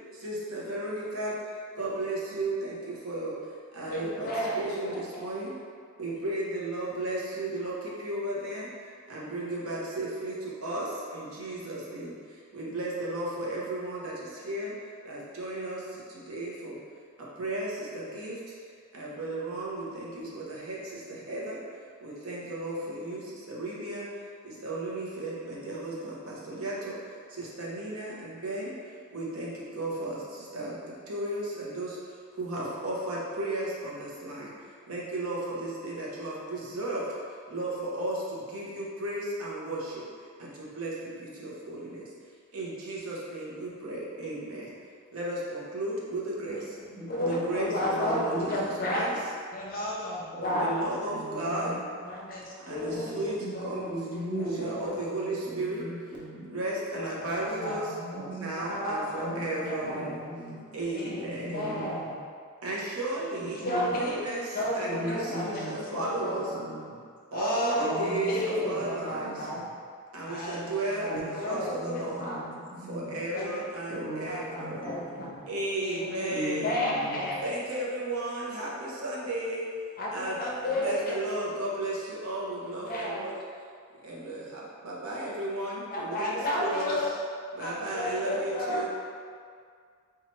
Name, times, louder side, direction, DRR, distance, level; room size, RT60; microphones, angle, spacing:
voice 1, 0.1-5.5 6.0-16.8 17.2-21.6 22.0-24.1 24.4-34.5 34.9-42.1 42.5-44.7 45.1-46.8 47.3-49.2 50.5-51.8 52.6-53.9 54.3-56.1 56.5-58.0 58.3-60.2 60.7-61.6 62.6-63.6 63.9-66.5 67.3-69.5 70.1-72.3 72.8-74.9 75.5-76.8 77.4-79.7 80.1-80.5 80.8-83.4 84.0-87.0 87.5-88.9, right 1 dB, 85° right, -5 dB, 0.8 m, -34 dB
voice 2, 3.9-5.3 46.4-49.1 49.5-50.7 52.0-54.9 56.9-57.8 58.1-60.3 60.9-62.2 63.6-64.2 64.5-66.5 67.3-69.6 70.2-72.5 73.0-73.6 74.2-75.4 75.8-76.3 76.6-77.4 80.0-81.2 82.7-83.2 85.9-87.1 87.6-88.9, left 1 dB, 40° left, -3 dB, 0.5 m, -33 dB
voice 3, 47.0-47.4 47.8-49.0 50.3-51.8 52.9-53.6 53.8-54.7 55.3-56.5 57.6-58.5 59.2-60.7 61.4-62.1 63.4-64.0 64.9-66.0 66.5-67.0 67.8-68.3 68.6-69.6 71.1-73.3 73.9-75.3 76.3-77.3, equal, 20° right, -7 dB, 0.7 m, -38 dB
4.3 x 2.4 x 3.0 m, 2.1 s
head